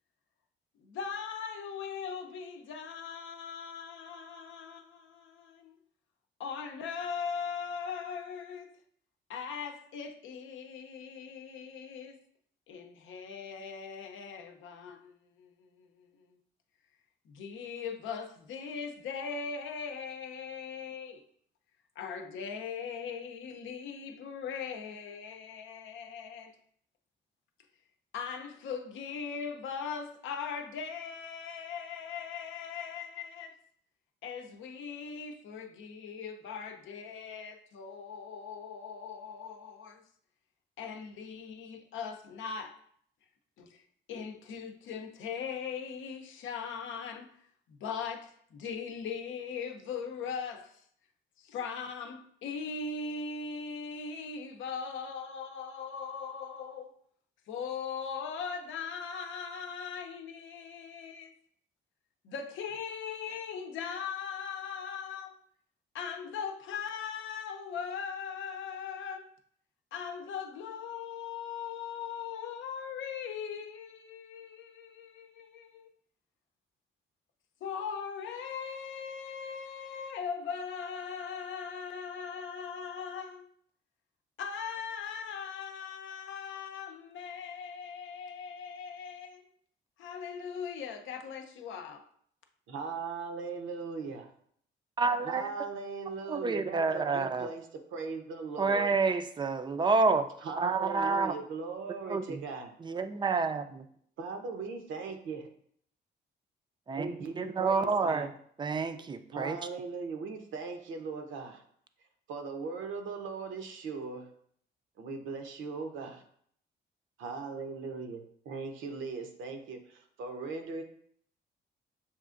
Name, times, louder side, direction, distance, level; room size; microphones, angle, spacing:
voice 1, 0.8-5.8 6.4-8.7 9.3-12.2 12.7-16.3 17.2-21.2 22.0-26.6 28.1-33.5 34.2-40.0 40.8-42.8 43.6-43.8 44.1-47.4 47.7-50.8 51.4-56.9 57.5-61.3 62.2-65.4 65.9-69.3 69.9-75.9 77.6-83.5 84.4-89.4 90.0-92.1, left 6 dB, 75° left, 0.6 m, -40 dB
voice 2, 92.7-94.3 95.2-98.9 100.4-102.7 104.2-105.4 107.0-108.3 109.3-111.6 112.3-114.3 115.0-116.2 117.2-120.8, right 4 dB, 80° right, 0.8 m, -39 dB
voice 3, 95.0-95.5 96.3-97.5 98.6-100.2 100.6-101.3 102.1-102.2 102.9-103.7 106.9-108.3 108.6-109.6, right 4 dB, 25° right, 0.4 m, -28 dB
7.1 x 2.4 x 2.5 m
cardioid pair, 90°, 20 cm